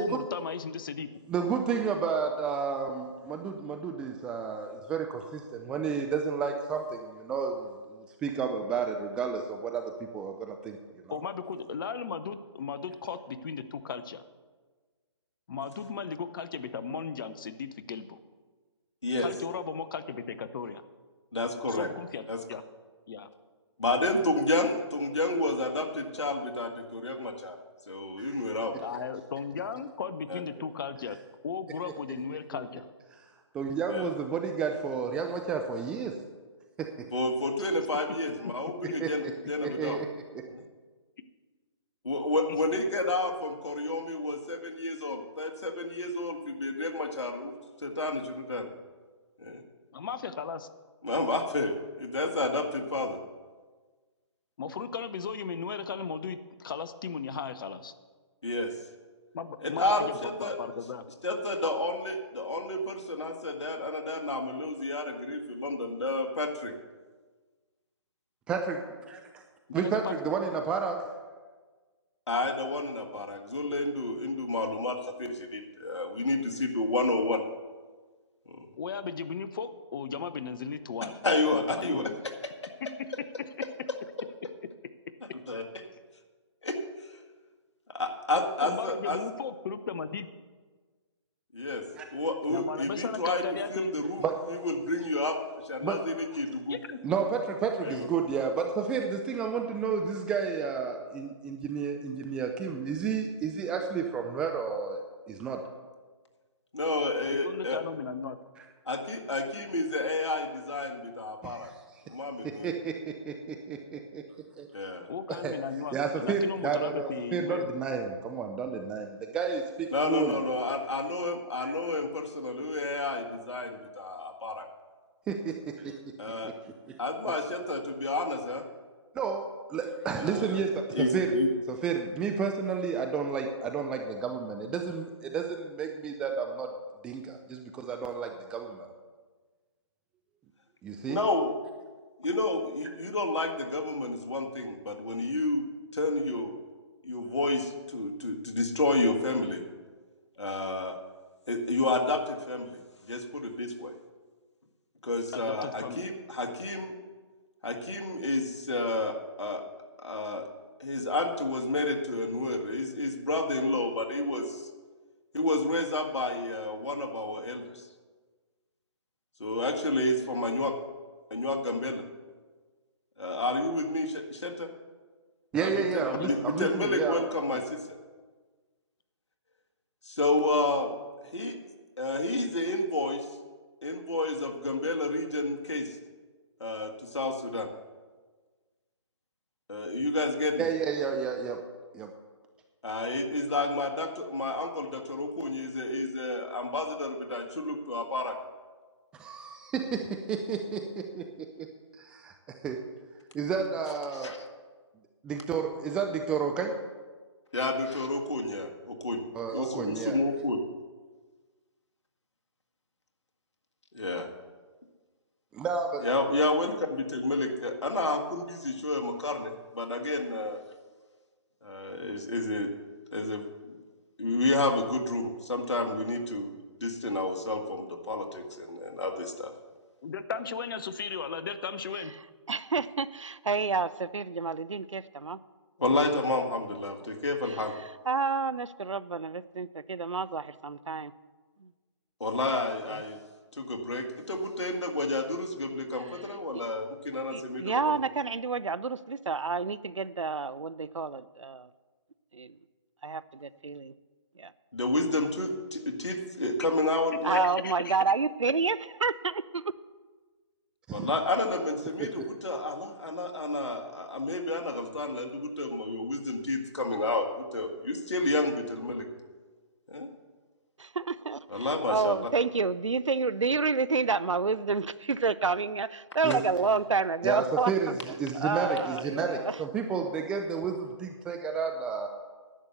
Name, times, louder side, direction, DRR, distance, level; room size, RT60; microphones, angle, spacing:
voice 1, 0.0-1.1 11.1-14.2 15.5-18.2 19.2-20.8 21.7-22.2 22.5-22.6 23.1-23.3 28.8-31.2 31.4-32.8 49.9-50.7 54.6-57.9 59.3-61.1 69.7-70.2 78.8-81.2 81.5-82.1 88.6-90.3 92.5-93.9 96.7-97.0 107.2-108.4 115.1-117.7 155.3-156.0 176.1-176.3 230.0-232.1 257.4-258.0, left 6 dB, 45° left, 13 dB, 0.8 m, -36 dB
voice 2, 1.3-10.8 11.1-11.2 28.2-28.4 33.5-36.2 36.8-36.9 39.0-39.3 39.6-40.1 40.3-40.4 68.5-69.4 69.7-71.1 92.0-92.1 94.2-94.3 95.8-96.0 97.0-105.0 105.3-105.6 111.4-111.7 112.4-114.2 114.6-114.7 115.3-115.5 115.9-120.4 121.6-121.7 125.3-126.2 126.4-126.5 126.9-127.0 129.1-131.4 131.8-136.7 137.0-138.9 140.8-141.2 175.5-177.2 190.6-191.6 191.9-192.1 199.2-201.7 202.0-202.8 203.3-204.4 205.2-206.8 209.3-210.2 215.5-216.0 260.9-261.1 262.0-262.1 276.2-276.4 277.2-282.1, right 6 dB, 5° right, 4 dB, 0.3 m, -31 dB
voice 3, 21.3-21.9 22.3-22.4 23.8-27.6 27.9-28.8 30.3-30.4 33.9-34.1 37.1-40.0 40.5-40.6 42.0-47.5 47.8-48.7 49.4-49.6 51.0-53.2 58.4-58.7 59.6-60.6 61.2-66.7 72.3-77.4 78.5-78.7 81.2-82.0 85.5-85.6 86.6-86.8 87.1-87.2 87.9-89.2 91.5-91.8 92.1-93.4 93.7-95.4 95.6-96.8 97.8-98.1 106.7-107.8 108.9-111.7 112.1-112.7 114.7-115.1 119.9-124.7 126.2-126.5 127.0-128.6 130.2-130.6 130.9-131.5 141.1-141.5 142.2-145.6 145.9-146.5 147.0-149.6 150.4-151.0 151.5-153.9 155.0-156.9 157.6-159.6 160.0-160.4 160.8-164.7 165.3-167.8 169.4-170.7 171.3-172.0 173.2-174.7 175.6-177.8 180.0-180.9 181.3-181.6 182.0-183.3 183.8-186.0 186.6-187.7 189.7-190.7 192.8-198.3 204.1-204.5 207.5-209.2 209.5-210.6 213.9-214.3 216.0-220.6 221.6-222.7 223.1-223.8 224.2-226.5 226.8-229.5 235.8-237.7 242.2-243.2 243.5-248.0 254.7-257.5 260.9-269.0 269.9-270.1 271.5-272.2, left 2 dB, 70° left, 2 dB, 1.8 m, -30 dB
voice 4, 232.5-235.4 235.9-236.1 238.1-241.1 247.3-251.7 252.3-252.5 253.0-253.9 254.4-254.5 257.2-259.7 270.8-277.7 278.3-279.5, right 4 dB, 90° right, 18 dB, 0.5 m, -29 dB
11.0 x 7.0 x 7.9 m, 1.4 s
figure-of-eight pair, 140°, 15 cm